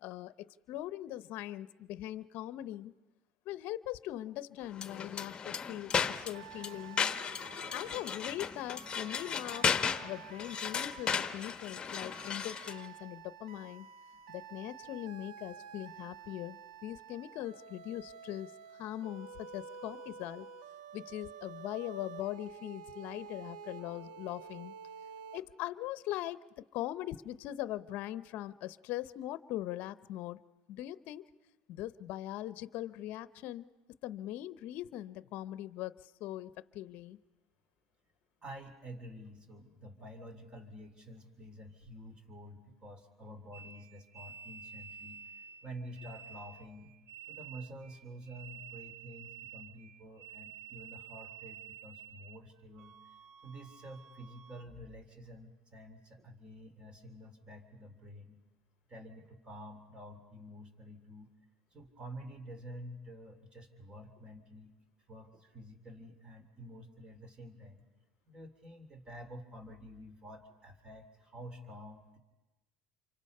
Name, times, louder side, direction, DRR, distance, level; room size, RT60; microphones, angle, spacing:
voice 1, 0.0-2.9 3.5-7.0 7.7-9.7 10.0-13.9 14.3-18.5 18.8-20.5 20.9-24.7 25.3-30.4 30.7-31.3 31.7-33.7 34.0-37.2, left 14 dB, 60° left, 15 dB, 0.7 m, -41 dB
sound 1, 4.7-12.9, left 7 dB, 25° left, 1.2 m, -35 dB
sound 2, 6.3-25.4, right 7 dB, 90° right, 1.3 m, -50 dB
voice 2, 38.4-46.9 47.3-53.1 53.4-58.4 58.9-61.3 61.7-64.7 65.1-67.9 68.3-72.2, equal, 30° right, 8 dB, 3.5 m, -49 dB
sound 3, 43.5-52.4 52.7-54.6, right 8 dB, 65° right, 1.3 m, -51 dB
28.0 x 25.0 x 5.5 m, 1.1 s
supercardioid pair, 115°, 3 cm